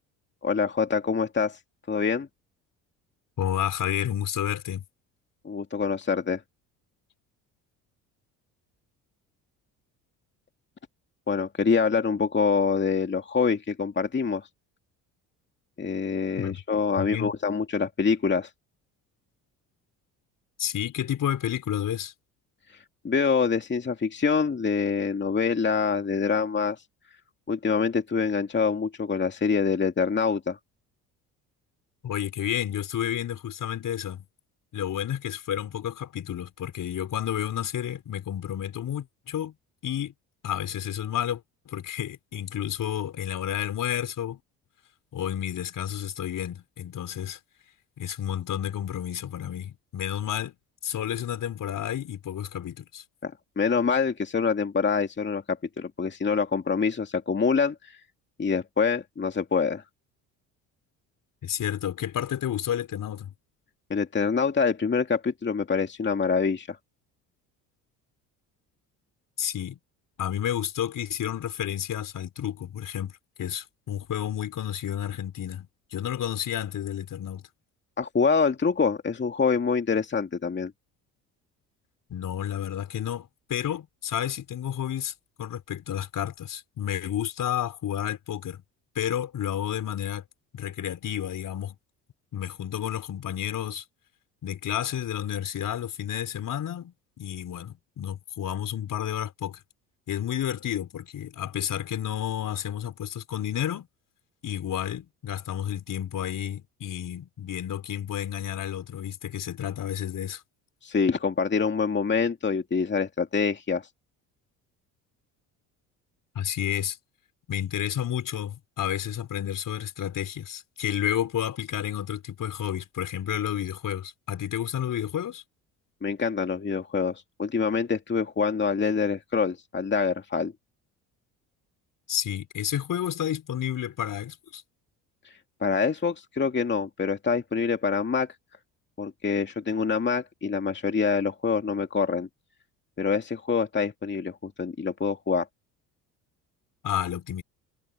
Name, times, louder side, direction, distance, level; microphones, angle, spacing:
voice 1, 0.4-1.6 1.9-2.3 5.4-6.4 11.3-14.5 15.8-18.5 22.7-26.8 27.5-30.6 53.2-58.0 58.4-59.8 63.9-66.8 78.0-80.7 110.8-113.9 126.0-130.5 135.2-138.3 139.0-142.3 143.0-145.5, left 5 dB, 25° left, 2.2 m, -25 dB
voice 2, 3.4-4.8 16.4-16.6 17.0-17.3 20.6-22.1 32.0-34.2 34.7-39.5 39.8-40.1 40.4-41.4 41.7-44.4 45.1-47.4 48.0-50.6 50.8-53.0 61.4-63.3 69.4-69.8 70.2-73.1 73.4-77.4 82.1-85.1 85.4-88.6 88.9-90.2 90.5-91.8 92.3-93.8 94.4-99.6 100.1-103.9 104.4-110.4 116.3-117.0 117.5-125.4 132.1-134.6 146.8-147.4, left 10 dB, 50° left, 4.6 m, -31 dB
hypercardioid pair, 70°, 40 cm